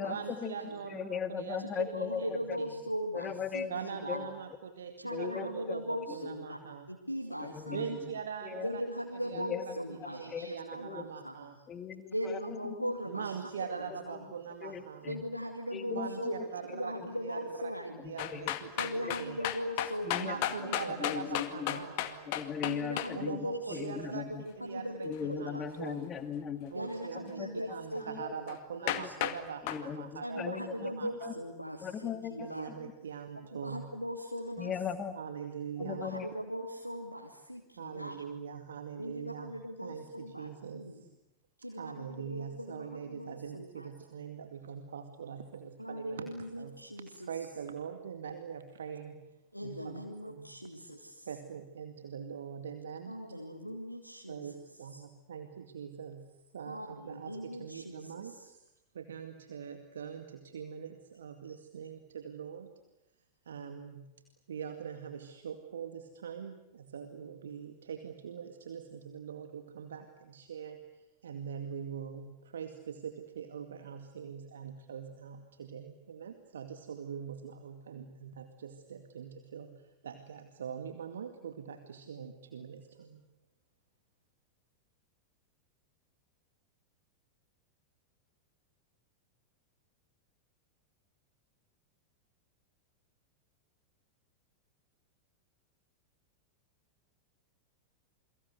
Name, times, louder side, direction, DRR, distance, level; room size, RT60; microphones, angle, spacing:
voice 1, 0.1-2.8 3.7-7.0 7.7-11.6 13.0-15.1 15.9-19.4 20.1-22.4 23.1-26.1 26.7-31.4 32.4-33.9 35.1-36.2 37.8-41.1 41.7-46.3 46.6-46.8 47.1-49.3 49.6-50.6 51.2-53.1 54.3-58.6 58.9-62.7 63.5-64.1 64.5-83.2, right 7 dB, 65° right, 7 dB, 2.2 m, -43 dB
voice 2, 0.9-2.2 3.1-3.7 4.1-4.2 5.1-5.5 7.5-7.8 8.5-8.7 9.3-9.6 10.3-10.5 10.8-11.0 11.7-12.4 14.6-15.2 15.7-16.1 18.3-18.5 20.1-20.3 21.0-21.8 22.3-23.4 23.7-24.2 25.1-26.7 27.4-27.5 28.1-28.3 29.0-29.1 29.7-30.7 31.2-31.3 31.8-32.5 34.6-35.1 35.8-36.3, left 7 dB, 25° left, 9 dB, 2.3 m, -37 dB
voice 3, 1.8-4.3 5.0-6.6 6.9-7.9 8.6-10.9 11.2-11.3 12.1-14.1 15.1-16.4 16.7-18.0 18.8-21.9 22.6-26.0 26.7-28.1 28.9-29.1 30.2-32.7 33.5-34.7 35.8-38.3 39.0-40.5 40.7-41.0 41.6-43.9 45.8-47.3 49.5-51.3 53.1-54.4 54.9-55.0 56.7-58.1, equal, 90° left, 1 dB, 2.6 m, -39 dB
sound 1, 18.2-23.1 28.5-28.6 28.9-29.4 29.7-29.8, left 13 dB, 50° left, 2.1 m, -33 dB
29.0 x 23.5 x 8.1 m, 0.88 s
figure-of-eight pair, 90°, 0 cm